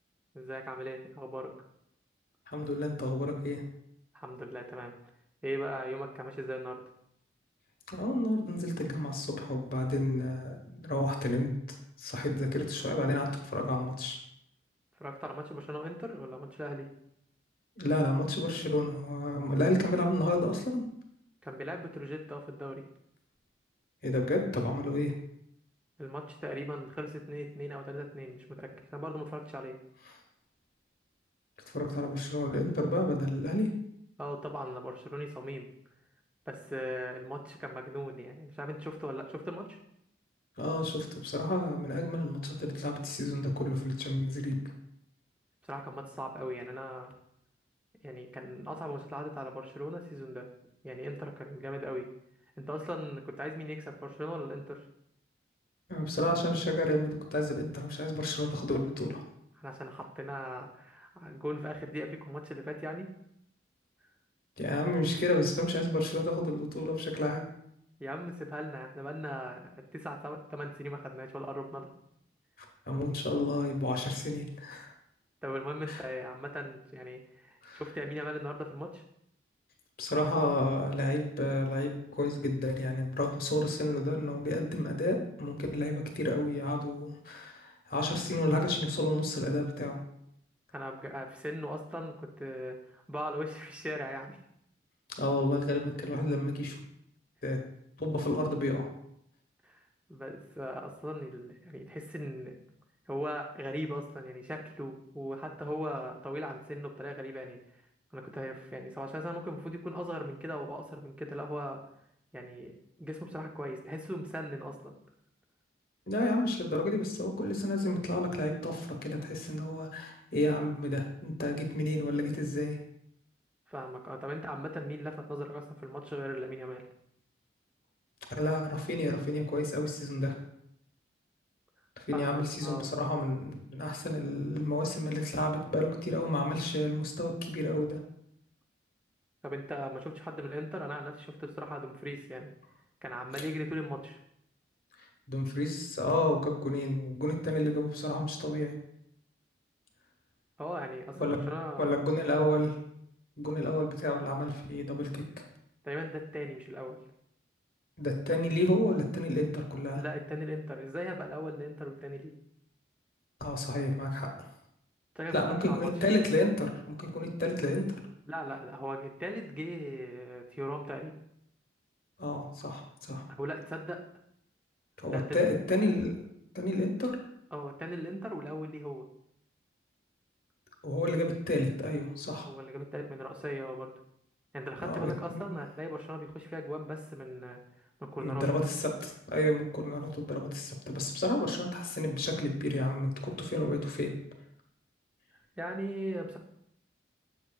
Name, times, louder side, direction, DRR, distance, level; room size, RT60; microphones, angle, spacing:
voice 1, 0.3-1.5 4.1-4.9 5.4-6.8 15.0-16.9 21.4-22.8 26.0-29.8 34.2-35.7 36.5-39.8 45.6-47.1 48.0-50.5 50.8-52.1 52.6-54.8 59.6-63.1 68.0-71.9 75.4-79.0 90.7-94.4 99.6-99.8 100.1-102.6 103.1-107.6 108.1-111.8 112.3-112.7 113.0-114.9 123.7-126.8 132.1-132.9 139.4-142.5 143.0-144.2 150.6-151.9 155.8-157.0 160.0-162.3 165.1-165.9 168.3-171.1 173.4-174.0 175.1-175.4 177.5-179.1 182.4-183.9 184.5-187.6 188.0-188.5 195.6-196.4, equal, 5° right, 2 dB, 0.7 m, -39 dB
voice 2, 2.5-3.6 7.9-11.5 12.0-14.2 17.8-20.8 24.0-25.1 31.7-33.7 40.6-44.6 55.9-59.2 64.6-67.5 72.9-74.9 75.9-76.0 77.6-77.8 80.0-90.0 95.2-96.8 97.4-97.6 98.0-98.9 116.1-122.8 128.4-130.3 132.0-138.0 145.0-148.7 151.2-151.5 151.8-152.8 153.4-155.4 158.0-160.0 163.4-164.3 165.3-167.8 172.2-173.2 175.0-176.3 176.5-177.2 180.8-182.5 184.8-185.4 188.2-194.1, left 1 dB, 55° left, 3 dB, 1.2 m, -31 dB
7.7 x 7.3 x 2.3 m, 0.72 s
head